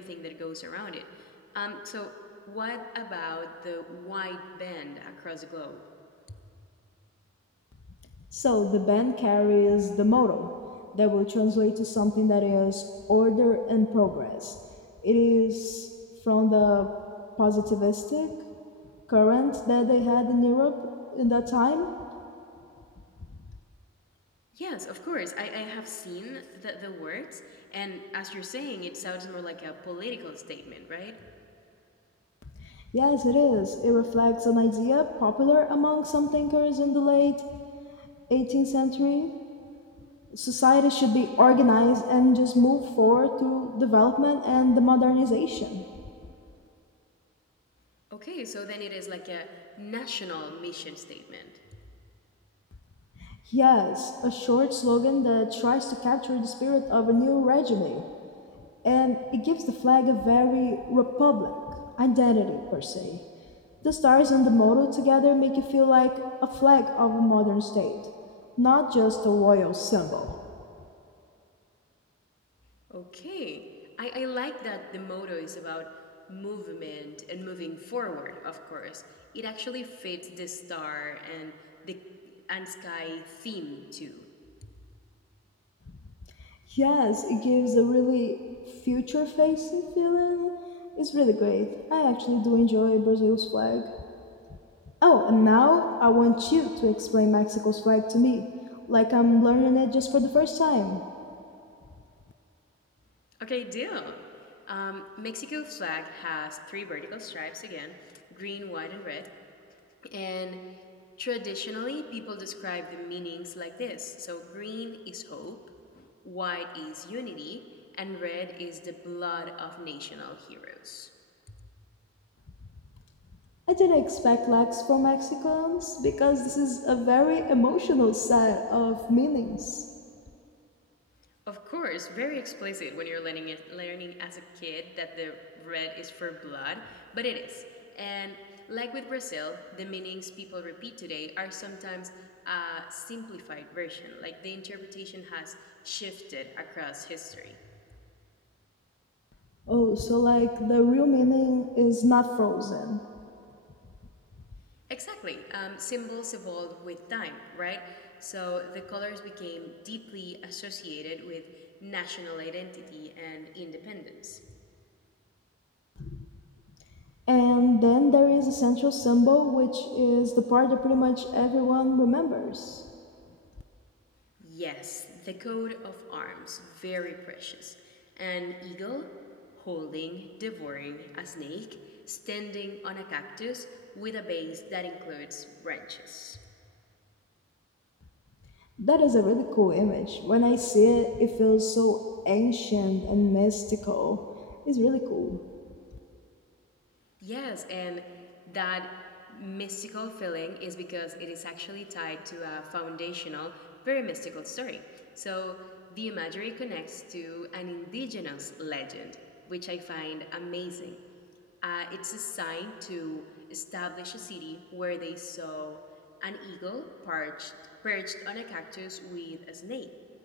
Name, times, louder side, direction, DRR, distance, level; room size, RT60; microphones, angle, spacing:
voice 1, 0.0-2.1 2.5-5.8 6.3-6.4 24.5-31.2 48.1-49.5 49.8-51.8 72.9-73.6 74.0-75.9 76.3-79.0 79.3-81.5 81.8-82.0 82.3-84.3 103.4-104.2 104.7-109.3 110.0-110.7 111.2-115.6 115.9-117.6 118.0-121.1 131.5-137.6 137.9-138.4 138.7-142.1 142.4-145.5 145.8-147.8 154.9-164.4 174.4-179.1 179.6-186.4 197.2-198.1 198.5-198.9 199.3-204.8 205.2-205.6 205.9-209.2 209.5-211.0 211.6-213.2 213.5-215.8 216.2-217.5 217.8-219.9, left 4 dB, 50° left, 7 dB, 1.3 m, -37 dB
voice 2, 8.3-10.5 10.9-12.8 13.1-14.5 15.0-15.9 16.3-16.9 17.4-18.3 19.1-20.8 21.1-21.9 32.9-37.3 38.3-39.3 40.3-45.8 53.5-58.0 58.8-61.5 62.0-63.2 63.8-68.0 68.6-70.4 86.7-88.4 88.8-90.5 91.0-93.8 95.0-98.4 98.9-101.0 123.7-129.8 149.7-153.0 167.3-172.8 188.8-192.0 192.3-194.2 194.7-195.4, left 3 dB, 70° left, 7 dB, 0.7 m, -22 dB
29.5 x 28.5 x 5.1 m, 2.7 s
head